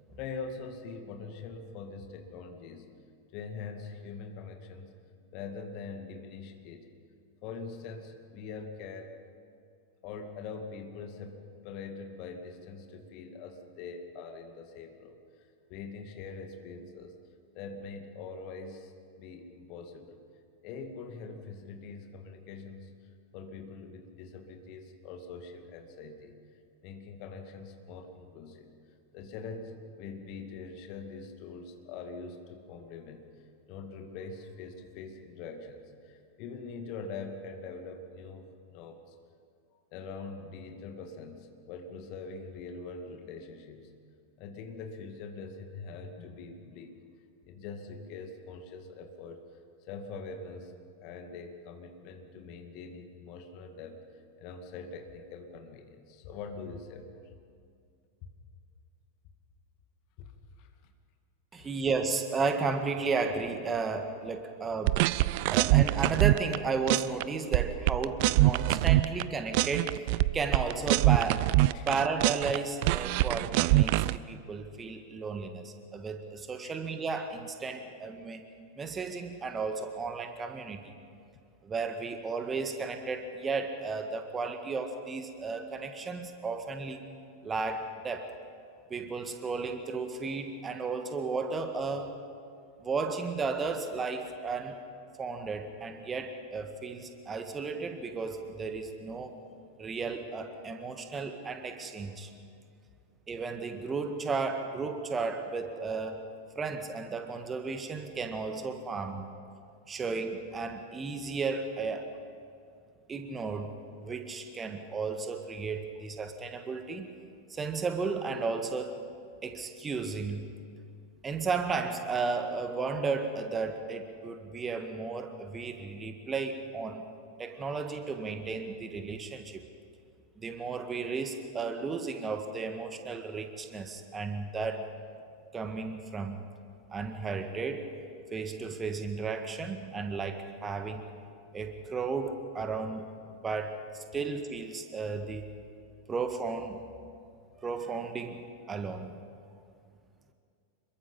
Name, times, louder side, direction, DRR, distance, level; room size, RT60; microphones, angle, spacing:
voice 1, 0.1-2.9 3.3-5.0 5.3-6.9 7.4-9.1 10.0-15.2 15.7-17.1 17.5-18.9 19.2-20.2 20.6-23.0 23.3-26.4 26.8-28.7 29.1-33.3 33.7-39.2 39.9-43.9 44.4-47.0 47.4-49.4 49.8-50.7 51.0-54.0 54.4-57.3 60.2-60.3 60.6-60.9 61.5-61.7 71.7-71.9 76.6-76.7 109.0-109.1, left 4 dB, 45° left, 5 dB, 2.3 m, -43 dB
voice 2, 61.5-65.0 65.5-69.9 70.3-71.5 71.9-78.4 78.8-80.9 81.6-87.0 87.4-88.3 88.9-92.1 92.8-94.8 95.2-99.3 99.8-102.3 103.3-106.2 106.6-109.4 109.9-112.1 113.1-117.1 117.5-119.0 119.4-120.5 121.2-127.1 127.4-129.7 130.4-134.9 135.5-136.5 136.9-137.9 138.3-141.0 141.5-143.1 143.4-145.5 146.1-146.8 147.6-149.1, right 4 dB, 20° right, 6 dB, 1.7 m, -34 dB
sound 1, 64.9-66.6 66.9-67.2 67.5-69.2 69.5-72.6 72.8-74.2, right 19 dB, 45° right, 0.5 m, -24 dB
27.0 x 22.5 x 5.6 m, 2.3 s
figure-of-eight pair, 90°, 0 cm